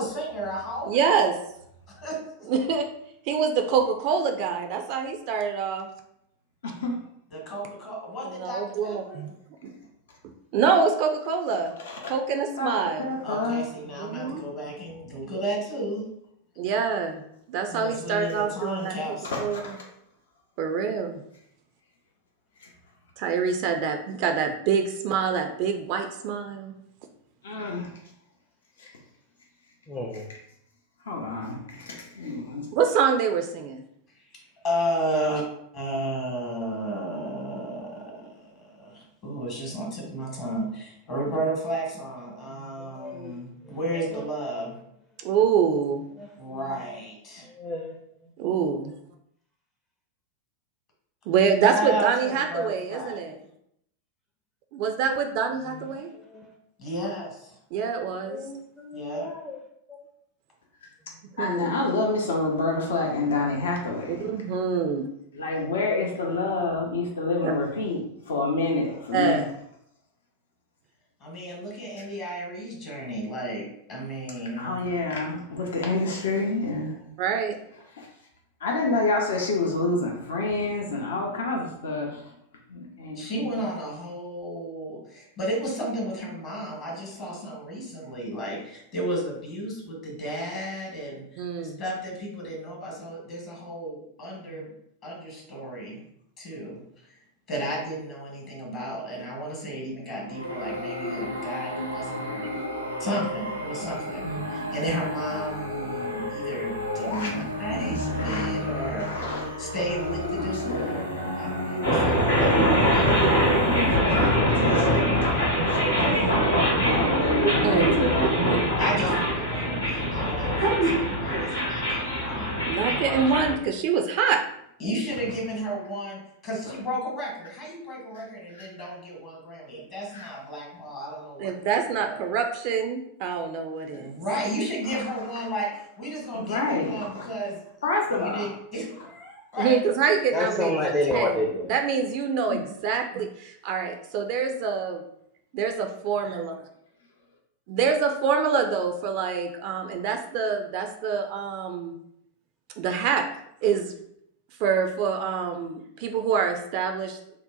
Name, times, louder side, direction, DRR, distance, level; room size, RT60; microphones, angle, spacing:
voice 1, 0.0-1.2 2.0-2.5 7.3-9.2 13.2-16.1 17.7-19.5 34.3-35.4 35.7-44.8 46.4-47.5 51.7-53.2 56.8-57.6 58.9-59.3 71.2-74.8 83.1-91.4 91.8-94.7 95.0-96.0 96.4-96.8 97.5-102.4 103.0-109.2 109.6-113.2 118.8-122.5 123.0-123.2 124.8-131.5 131.9-132.2 133.9-137.6 138.1-139.8, right 1 dB, 40° left, -2 dB, 1.1 m, -33 dB
voice 2, 0.8-1.3 2.5-2.9 3.3-5.9 8.2-9.3 9.6-9.7 10.5-11.7 12.1-13.1 14.0-14.4 16.6-17.2 17.5-19.8 20.6-21.2 23.2-26.7 32.7-33.8 45.2-46.0 48.4-48.9 51.3-53.4 54.7-56.1 57.7-58.4 61.4-61.7 64.1-65.1 67.4-67.5 69.1-69.4 77.2-77.5 91.4-91.8 117.6-118.1 122.7-124.4 131.4-134.2 139.6-140.8 141.1-145.0 145.5-146.5 147.7-152.0 152.8-153.2 153.6-153.9 154.6-157.2, right 6 dB, 45° right, 5 dB, 0.3 m, -25 dB
voice 3, 6.6-7.0 11.9-12.1 12.6-14.4 19.2-19.9 22.6-22.7 27.4-27.9 28.8-28.9 31.1-32.7 61.4-64.3 65.3-68.0 68.3-69.4 74.6-77.0 77.9-78.1 78.6-82.2 82.7-83.5 107.0-107.3 107.7-109.5 110.4-111.0 112.2-116.3 116.7-118.6 126.7-126.8 128.5-128.9 130.1-130.3 136.3-137.3 137.8-138.5 142.5-142.6, left 3 dB, 65° left, 0 dB, 0.6 m, -29 dB
voice 4, 29.9-30.3 42.8-43.3 43.7-43.8 44.1-44.2 46.2-46.8 47.5-47.9 56.0-56.1 56.3-56.5 58.2-60.0 140.3-141.7, left 1 dB, 15° left, -1 dB, 0.5 m, -30 dB
sound 1, 100.3-113.9, equal, 85° right, 0.6 m, -32 dB
sound 2, 111.8-123.5, equal, 80° left, 1.0 m, -23 dB
2.7 x 2.1 x 3.7 m, 0.73 s
figure-of-eight pair, 90°, 0 cm